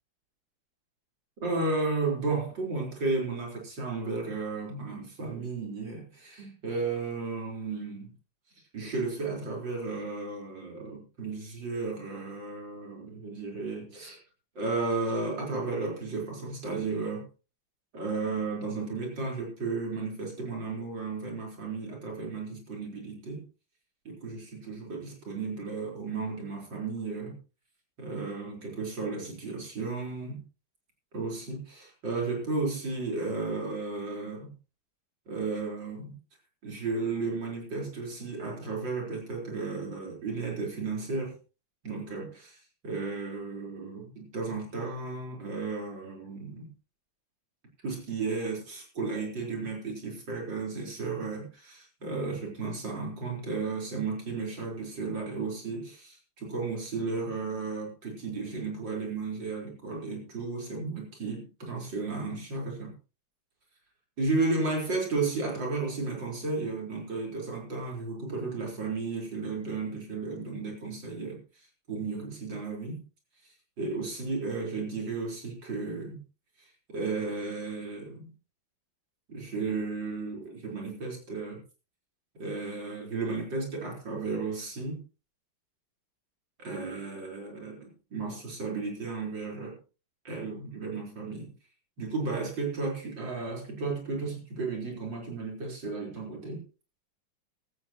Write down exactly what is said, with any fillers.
Euh, bon, pour montrer mon affection envers euh, ma famille, euh, je le fais à travers euh, plusieurs, euh, je dirais, euh, à travers plusieurs façons, c'est-à-dire, euh, euh, dans un premier temps, je peux manifester mon amour envers ma famille à travers ma disponibilité et que je suis toujours disponible aux membres de ma famille, euh, euh, quelle que soit la situation aussi. Euh, je peux aussi, euh, euh, je le manifeste aussi à travers peut-être euh, une aide financière. Donc, euh, euh, de temps en temps, euh, tout ce qui est scolarité de mes petits frères et sœurs, euh, euh, je prends ça en compte. Euh, c'est moi qui me charge de cela et aussi, tout comme aussi leur euh, petit déjeuner pour aller manger à l'école et tout, c'est moi qui prends cela en charge. Je le manifeste aussi à travers aussi mes conseils. euh, Donc, euh, de temps en temps, je recoupe toute la famille, je leur donne, je leur donne des conseils euh, pour mieux réussir dans la vie. Et aussi, euh, je dirais aussi que euh, je, je manifeste, euh, euh, je le manifeste à travers aussi euh, ma sociabilité envers elle, envers ma famille. Du coup, bah, est-ce que toi, tu as, est-ce que toi, tu peux, toi, si tu peux me dire comment tu manifestes cela de ton côté?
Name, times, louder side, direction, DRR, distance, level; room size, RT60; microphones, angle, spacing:
voice 1, 1.4-8.1 8.7-14.2 14.6-17.3 17.9-23.4 24.1-27.4 28.0-30.4 31.1-34.5 35.3-36.2 36.6-41.3 41.8-42.6 42.8-46.7 47.8-63.0 64.2-71.4 71.9-73.0 73.8-76.2 76.9-78.3 79.3-81.6 82.4-85.0 86.6-89.8 90.3-91.5 92.0-96.7, right 3 dB, 60° right, 0 dB, 5.0 m, -34 dB
16.0 x 13.5 x 3.0 m, 0.33 s
omnidirectional pair, 2.3 m